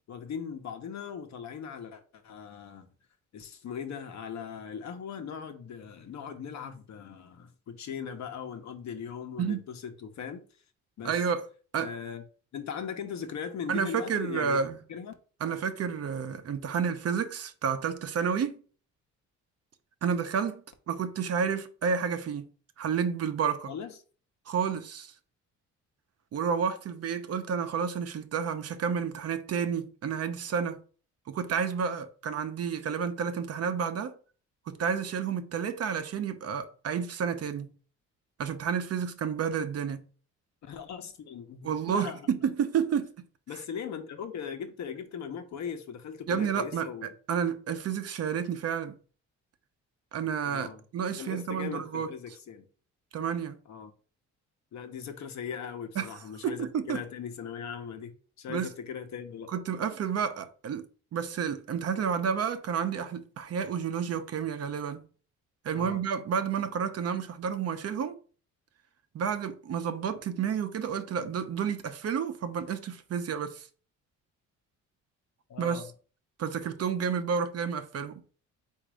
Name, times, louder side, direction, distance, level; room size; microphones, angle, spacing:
voice 1, 0.1-2.9 3.3-10.4 11.0-11.2 11.8-12.2 12.5-14.6 14.9-15.1 23.7-23.9 40.6-42.3 43.5-47.1 50.5-50.8 51.1-52.7 53.7-53.9 54.7-59.5 65.7-66.0 75.5-75.9, left 7 dB, 65° left, 1.0 m, -39 dB
voice 2, 11.0-11.4 11.7-11.9 13.7-14.8 15.4-18.6 20.0-20.6 20.9-22.5 22.8-23.7 24.5-25.1 26.3-30.8 31.3-34.1 34.7-37.7 38.4-40.1 41.6-43.1 46.3-48.9 50.1-52.1 53.1-53.6 56.0-56.1 56.4-57.0 58.5-58.7 59.5-60.9 61.1-65.1 65.6-68.2 69.1-73.7 75.6-75.8 76.4-78.2, right 7 dB, 55° right, 0.7 m, -30 dB
3.9 x 2.7 x 4.8 m
cardioid pair, 90°, 30 cm